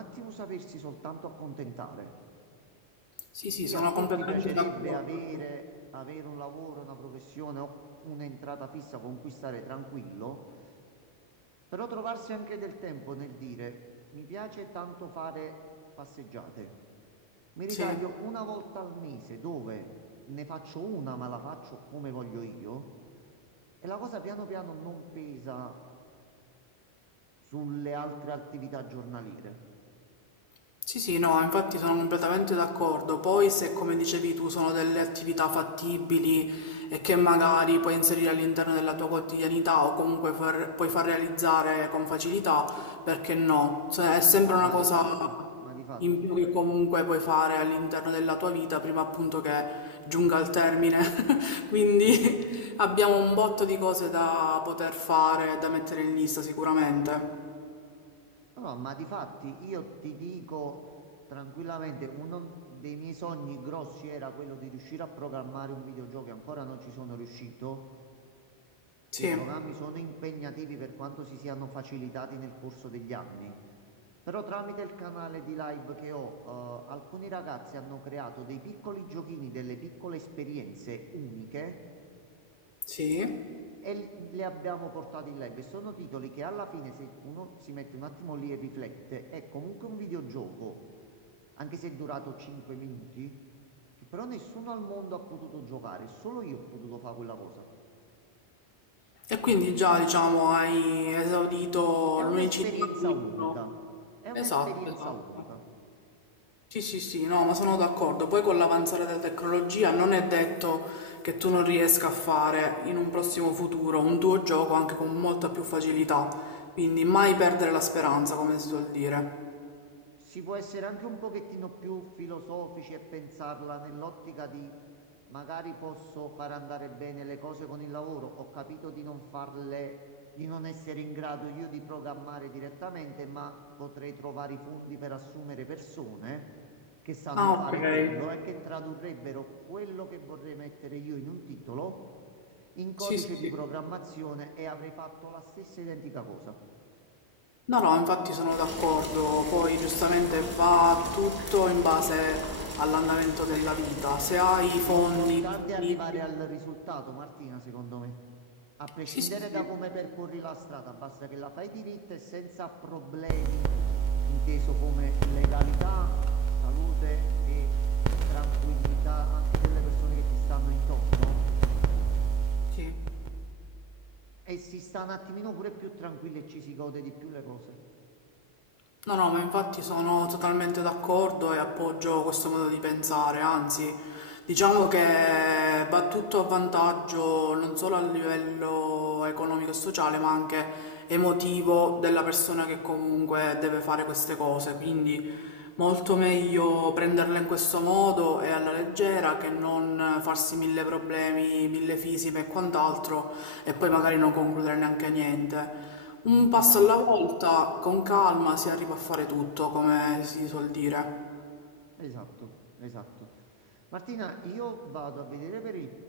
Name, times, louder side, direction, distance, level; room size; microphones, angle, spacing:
voice 1, 0.0-2.1 3.6-5.6 5.9-7.7 8.0-10.4 11.7-13.8 14.1-15.5 16.0-16.7 17.6-19.9 20.3-22.8 23.8-25.8 27.5-29.6 44.4-45.1 45.6-46.0 58.6-60.8 61.3-67.8 69.2-73.6 74.3-81.8 83.8-90.8 91.6-93.3 94.1-97.7 102.2-103.7 104.2-105.6 120.2-124.7 125.3-129.9 130.4-136.4 137.0-142.0 142.8-146.6 154.8-158.1 158.8-163.7 164.3-166.1 166.6-167.7 168.3-171.4 174.5-177.8 206.5-206.8 212.0-212.5 212.8-213.3 213.7-215.9, right 6 dB, 75° right, 1.0 m, -39 dB
voice 2, 3.3-5.0 17.8-18.0 30.9-45.5 46.0-57.4 69.1-69.4 82.9-83.4 99.3-103.5 104.3-105.1 106.7-119.4 137.3-138.1 143.0-143.2 147.7-155.4 155.8-156.3 159.2-159.6 172.8-173.0 179.1-211.2, left 4 dB, 50° left, 0.8 m, -26 dB
boiled water, 148.5-155.3, equal, 10° right, 2.1 m, -38 dB
sound 1, 163.3-173.5, right 7 dB, 50° right, 0.8 m, -27 dB
21.0 x 11.5 x 5.7 m
omnidirectional pair, 1.1 m